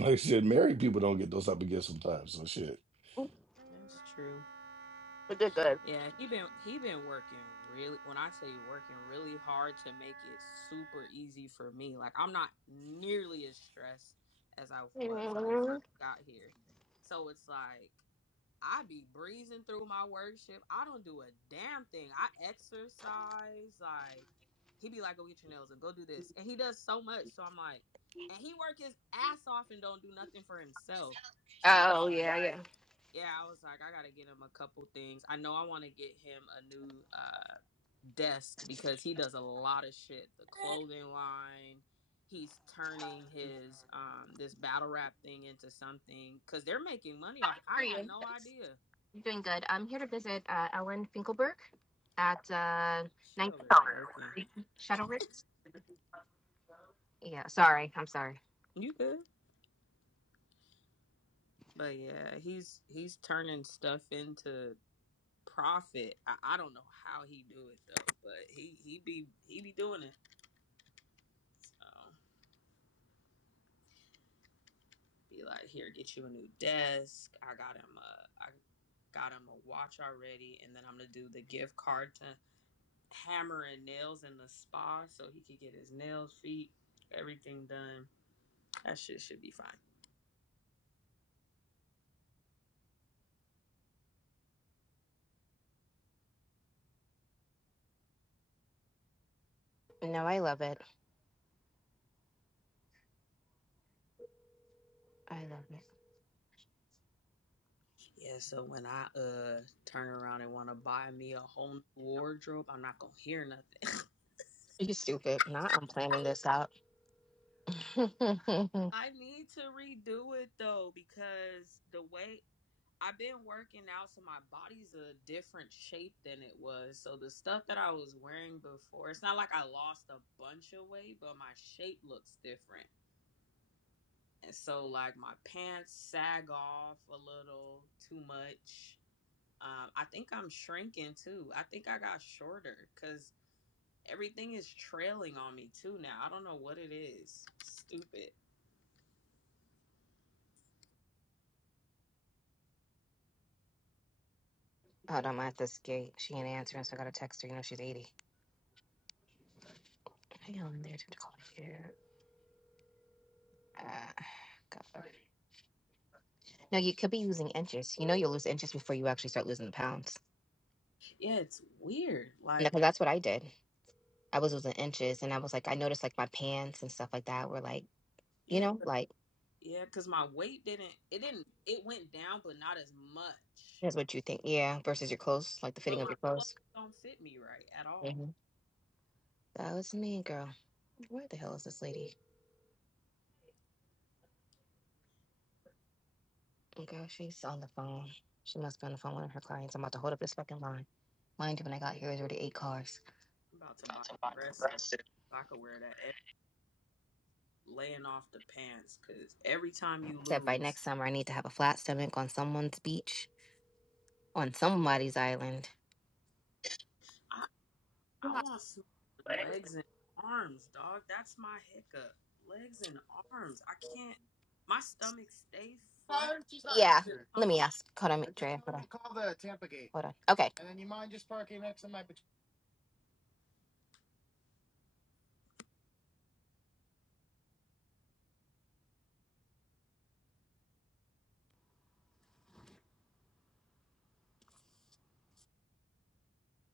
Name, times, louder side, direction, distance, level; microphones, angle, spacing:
voice 1, 0.0-2.8 40.6-40.8, right 3 dB, 30° right, 0.4 m, -30 dB
Wind instrument woodwind instrument, 3.6-11.1, right 4 dB, 50° right, 3.3 m, -51 dB
voice 2, 3.7-4.4 5.4-14.1 14.6-16.5 17.1-17.9 18.6-24.2 24.8-27.8 28.3-31.2 31.7-32.3 33.1-37.6 38.0-40.3 40.5-41.8 42.3-48.8 53.2-54.3 55.0-55.3 58.8-59.3 61.8-64.8 65.5-70.2 71.8-72.2 75.3-78.6 79.1-82.4 83.1-86.7 87.1-88.1 88.7-89.8 108.0-114.1 114.7-114.8 115.4-115.8 116.1-116.3 118.9-121.7 121.9-122.4 123.0-132.9 134.4-138.9 139.6-143.3 144.0-148.3 171.0-172.7 178.5-178.7 179.6-183.8 185.9-186.5 186.7-188.2 203.5-204.1 204.3-204.8 205.3-206.1 207.7-210.8 217.0-217.5 218.2-218.8 219.3-219.8 220.2-222.1 222.4-224.2 224.7-225.8 226.1-226.3 227.1-227.6, left 4 dB, 70° left, 1.2 m, -42 dB
voice 3, 5.3-5.8 15.0-15.8 28.2-28.3 31.6-32.6 43.0-43.1 47.4-48.0 49.3-51.5 52.2-53.1 53.4-54.4 54.8-55.2 57.2-58.3 100.0-100.8 105.3-105.8 114.8-115.4 116.0-116.6 117.7-118.9 155.1-158.0 160.5-161.3 161.6-161.9 163.8-164.5 164.9-165.1 166.7-170.2 172.6-173.5 174.3-177.8 178.5-179.0 183.8-186.5 188.0-188.3 189.6-190.5 191.1-192.1 196.8-198.2 198.5-200.8 201.4-203.0 203.9-204.3 204.6-205.0 210.3-213.3 214.3-215.6 216.6-216.8 218.2-218.4 219.3-219.4 223.8-224.0 226.1-227.1 227.4-227.7 228.0-232.0, equal, 5° left, 0.7 m, -35 dB
head